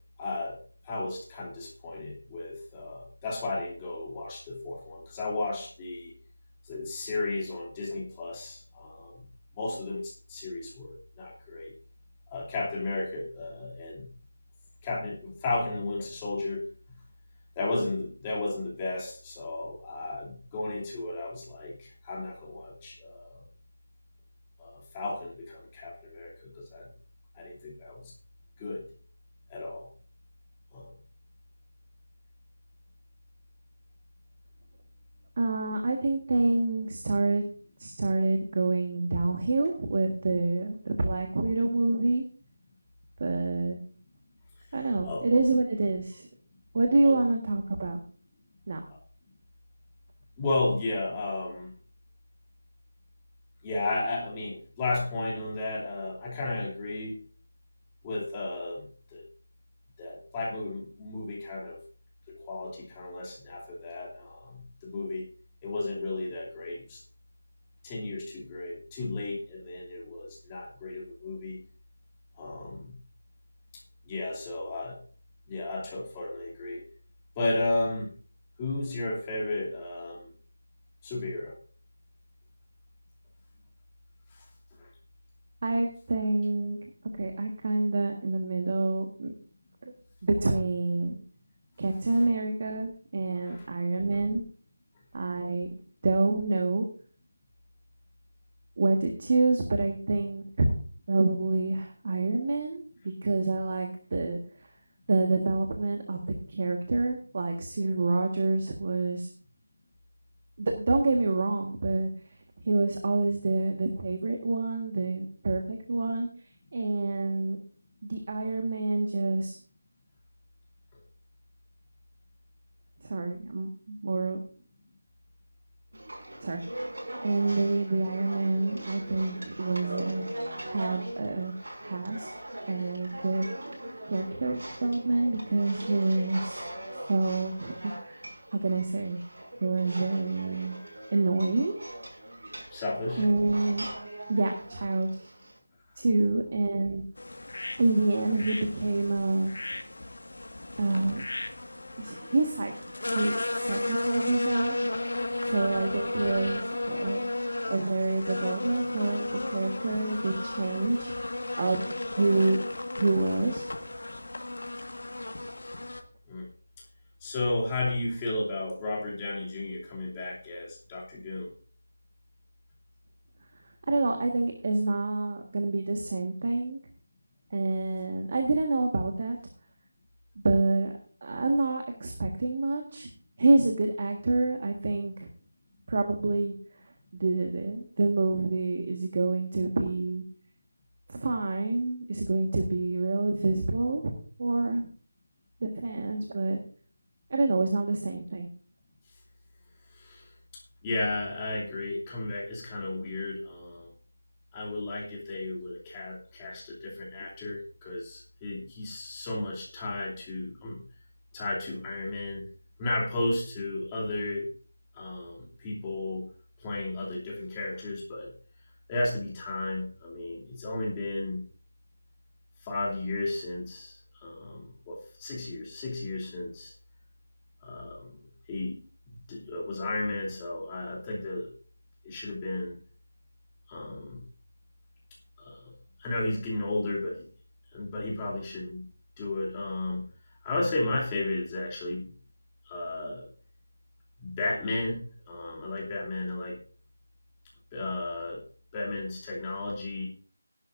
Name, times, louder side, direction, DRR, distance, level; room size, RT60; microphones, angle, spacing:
voice 1, 0.2-6.2 6.6-9.2 9.5-11.7 12.3-14.1 14.8-16.6 17.5-23.4 24.6-26.9 27.3-28.1 28.6-28.9 29.5-29.9 30.7-30.9 45.0-45.3 47.0-47.2 48.9-49.0 50.4-51.7 53.6-57.2 58.0-59.3 60.0-61.8 62.3-65.2 65.6-67.0 67.8-71.6 72.3-73.0 74.1-75.0 75.5-76.8 77.4-78.1 78.6-80.3 81.0-81.5 84.3-84.4 84.8-84.9 93.4-93.7 142.7-143.2 154.9-155.0 155.3-155.4 166.3-166.5 167.2-171.5 199.9-200.3 200.8-203.9 204.5-210.8 211.3-212.4 212.8-214.5 214.9-216.3 216.6-218.3 218.9-221.4 222.6-226.7 227.6-228.2 228.5-228.8 229.1-231.5 232.0-232.8 233.7-234.2 235.4-235.7 236.0-237.2 237.7-238.8 239.2-240.0 240.4-242.1 242.6-243.2 244.2-245.0 245.3-246.6 247.7-248.4 248.7-250.1, left 2 dB, 15° left, -5 dB, 2.8 m, -33 dB
voice 2, 35.4-37.4 37.8-42.2 43.2-43.8 44.7-46.3 46.7-48.0 48.7-48.8 85.6-86.8 87.2-89.3 89.8-89.9 90.2-91.2 91.8-94.4 95.1-95.7 96.0-96.8 98.8-100.7 101.1-104.4 105.1-106.2 106.5-109.3 110.6-112.1 112.6-116.3 116.7-117.6 118.0-119.6 123.0-124.4 126.4-126.6 127.2-130.2 130.7-131.5 131.8-132.3 132.7-133.5 134.1-136.6 137.1-138.2 138.5-139.2 139.6-140.8 141.1-141.7 143.1-143.9 144.3-145.3 146.0-147.0 147.8-149.5 150.8-151.2 152.0-152.7 153.1-154.8 155.4-157.2 157.7-161.1 161.6-161.8 162.2-162.6 163.0-163.7 173.9-176.8 177.5-179.4 180.4-180.9 181.2-183.1 183.4-185.3 185.9-186.5 187.1-190.2 191.1-194.1 194.4-194.9 195.6-196.6 197.3-198.5, right 2 dB, 40° right, 4 dB, 1.6 m, -27 dB
sound 1, 125.9-145.6, right 1 dB, 85° right, 6.5 m, -41 dB
sound 2, 147.2-166.0, left 2 dB, 85° left, 1.7 m, -34 dB
17.0 x 11.0 x 2.6 m, 0.40 s
figure-of-eight pair, 175°, 0 cm